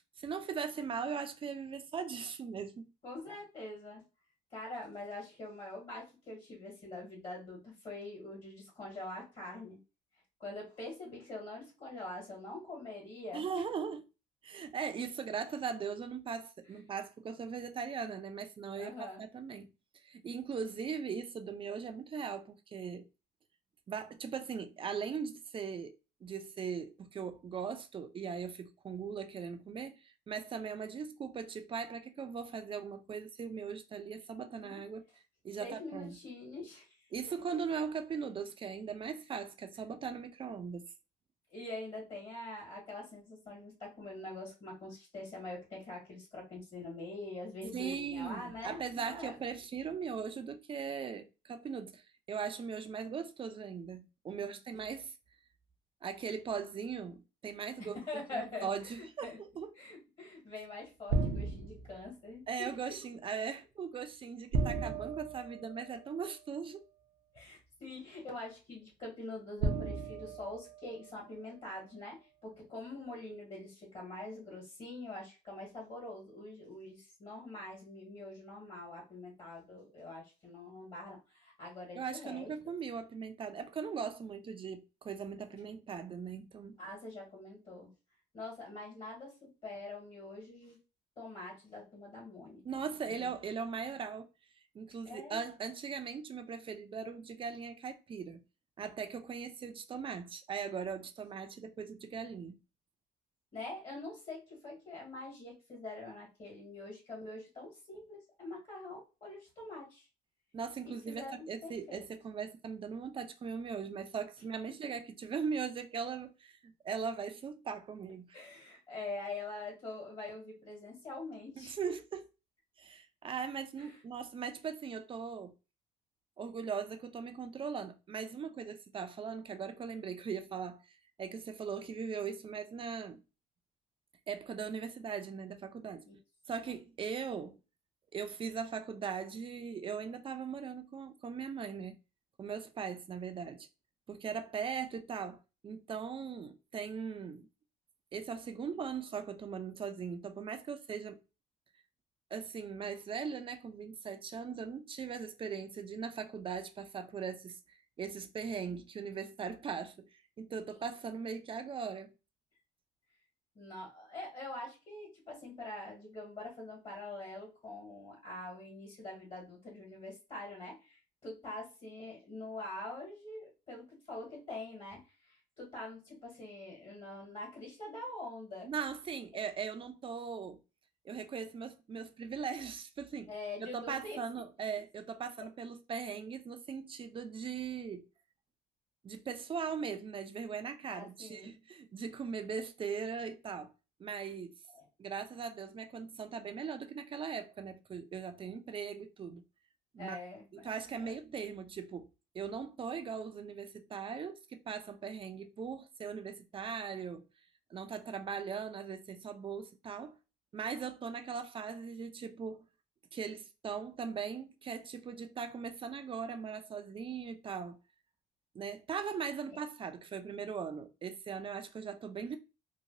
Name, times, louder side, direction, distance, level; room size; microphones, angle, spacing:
voice 1, 0.2-2.9 13.3-14.0 14.4-18.9 19.2-19.7 20.0-23.0 23.9-25.9 26.2-35.0 35.4-36.2 37.1-40.9 47.7-55.1 56.0-58.0 58.3-59.7 62.5-66.8 82.0-86.8 92.6-94.3 94.7-98.4 98.8-102.6 110.5-118.4 121.6-122.2 122.8-125.5 126.4-133.2 134.3-136.1 136.5-137.6 138.1-142.0 142.4-143.7 144.1-147.5 148.1-151.2 152.3-162.1 178.6-180.6 181.0-183.3 183.7-188.1 189.0-193.7 194.0-194.5 195.0-199.4 199.9-200.2 200.5-202.1 202.3-207.2 207.7-210.2 210.5-212.6 213.1-217.8 218.5-222.4, right 6 dB, 30° right, 0.5 m, -40 dB
voice 2, 3.0-4.0 4.5-9.8 10.4-13.6 18.8-19.3 34.6-34.8 35.6-36.9 41.5-49.3 54.3-54.5 57.8-59.4 59.7-62.4 67.3-82.5 86.8-87.9 88.3-90.8 91.2-92.6 93.0-93.3 95.0-95.4 103.5-110.1 110.8-112.0 118.3-121.9 123.8-124.0 136.0-136.1 163.5-178.7 183.3-184.2 190.9-191.5 194.7-194.9 200.0-200.6 201.0-201.1 219.5-219.6, left 2 dB, 35° left, 1.6 m, -45 dB
sound 1, 61.1-62.1 64.5-66.2 67.4-67.5 69.6-71.3, right 3 dB, 75° right, 0.6 m, -35 dB
2.9 x 2.3 x 2.6 m
cardioid pair, 110°, 17 cm